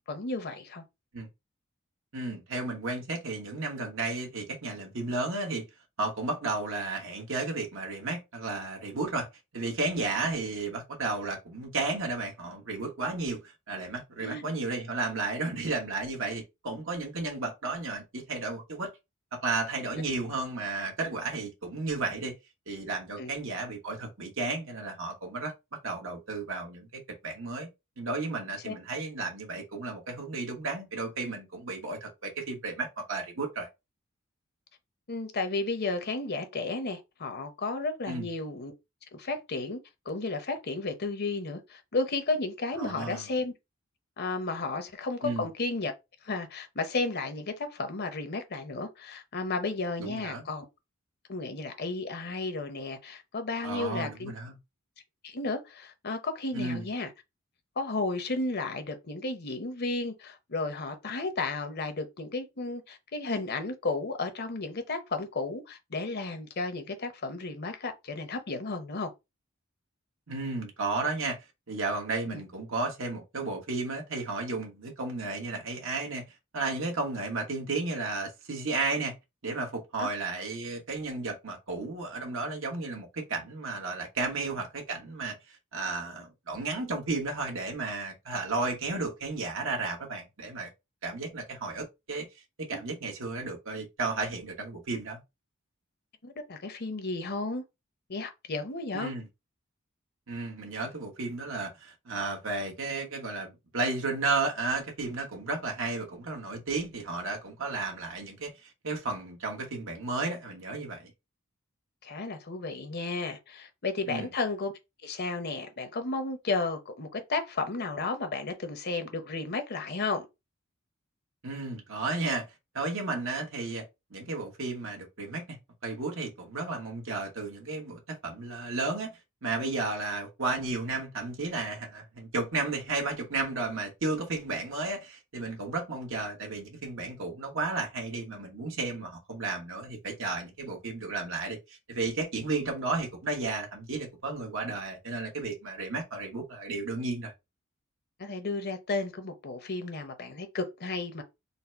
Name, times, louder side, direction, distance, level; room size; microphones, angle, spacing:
voice 1, 0.1-0.8 14.2-14.5 23.2-23.3 28.7-28.8 35.1-38.7 39.1-39.8 40.1-43.5 44.2-45.9 46.2-50.6 51.3-54.3 55.2-57.1 57.8-69.1 72.3-72.4 80.0-80.1 96.2-97.6 98.1-99.1 112.0-114.7 115.0-120.3 148.2-151.2, left 3 dB, 50° left, 0.8 m, -33 dB
voice 2, 2.1-5.6 6.0-9.3 9.5-18.9 19.3-22.3 22.7-27.7 28.0-33.7 38.1-38.3 42.8-43.3 45.2-45.5 50.0-50.5 53.6-54.6 56.5-56.8 70.3-71.4 71.7-76.2 76.5-79.1 79.4-90.7 91.0-92.3 92.6-95.2 98.9-99.3 100.3-111.1 114.1-114.3 121.4-122.5 122.7-123.8 124.1-125.6 125.8-129.1 129.4-147.3, right 3 dB, 70° right, 1.3 m, -33 dB
4.1 x 2.1 x 4.4 m
head